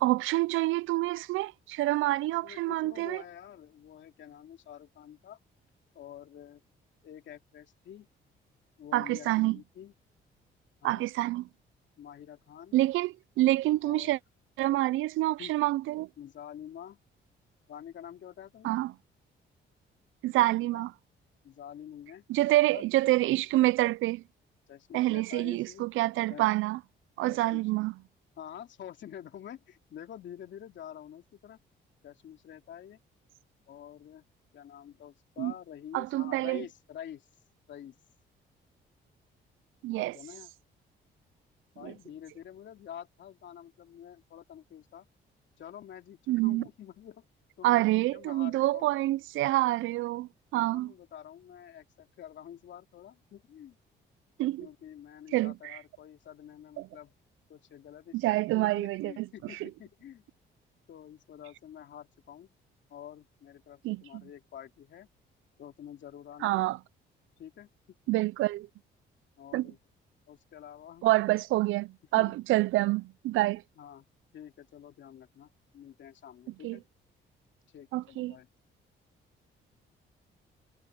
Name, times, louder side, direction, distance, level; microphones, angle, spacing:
voice 1, 0.0-3.2 8.9-9.6 10.8-11.5 12.7-14.2 14.6-16.1 18.6-18.9 20.2-20.9 22.3-24.2 24.9-26.8 27.2-27.9 35.4-35.5 35.9-36.6 39.8-40.2 41.8-41.9 46.3-46.6 47.6-50.9 54.4-54.7 55.3-55.8 56.8-56.9 58.1-59.3 59.6-59.7 63.8-64.0 66.4-66.8 68.1-68.7 69.5-69.7 71.0-73.6 76.6-76.8 77.9-78.3, right 17 dB, 85° right, 0.5 m, -27 dB
voice 2, 2.2-5.4 5.9-6.6 7.0-8.1 8.8-9.9 10.8-11.1 12.0-12.8 13.8-14.2 15.4-15.6 16.2-17.0 17.7-18.8 20.6-20.9 21.4-22.3 22.7-22.9 24.7-25.9 26.3-26.5 27.3-27.7 28.4-31.6 32.0-33.0 33.7-34.3 34.5-37.3 37.7-38.0 39.9-40.5 41.7-45.1 45.6-47.3 47.6-48.9 50.6-53.8 54.6-57.1 57.5-60.3 60.9-62.5 62.9-65.1 65.6-66.7 67.4-67.7 68.1-68.2 69.4-69.8 70.3-71.6 72.2-72.4 73.8-74.1 74.3-76.8 77.7-78.5, left 10 dB, 65° left, 2.7 m, -48 dB
cardioid pair, 90°, 20 cm